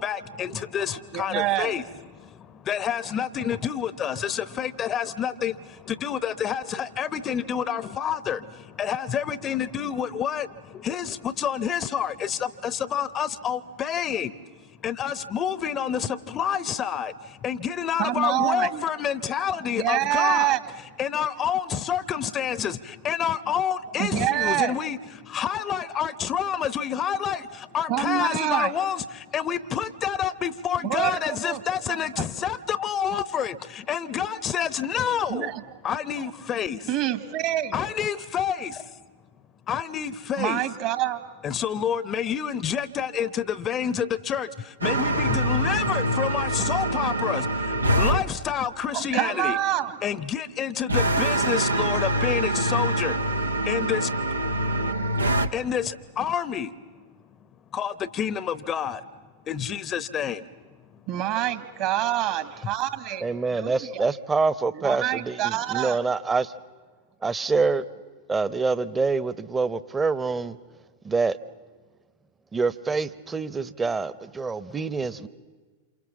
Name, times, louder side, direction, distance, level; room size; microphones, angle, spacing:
voice 1, 0.0-1.8 2.1-14.4 14.8-20.6 21.0-35.5 35.8-36.9 37.7-38.9 39.7-40.6 41.4-49.6 50.0-53.1 53.6-54.1 55.5-56.7 57.7-59.0 59.5-60.4, left 8 dB, 25° left, 0.9 m, -28 dB
voice 2, 0.9-1.7 18.0-18.8 19.8-20.7 24.0-24.8 27.9-28.7 30.8-32.2 35.3-35.6 36.2-36.3 36.9-37.8 40.4-41.2 48.9-50.0 61.1-64.1 64.7-66.0, right 13 dB, 45° right, 1.8 m, -27 dB
sound 1, 44.8-48.2 50.9-55.5, right 1 dB, 80° right, 1.0 m, -24 dB
voice 3, 63.2-66.5 67.2-67.8 68.3-70.6 71.0-71.4 72.5-75.3, right 4 dB, 15° right, 1.0 m, -26 dB
28.5 x 28.0 x 7.1 m
figure-of-eight pair, 90°, 0 cm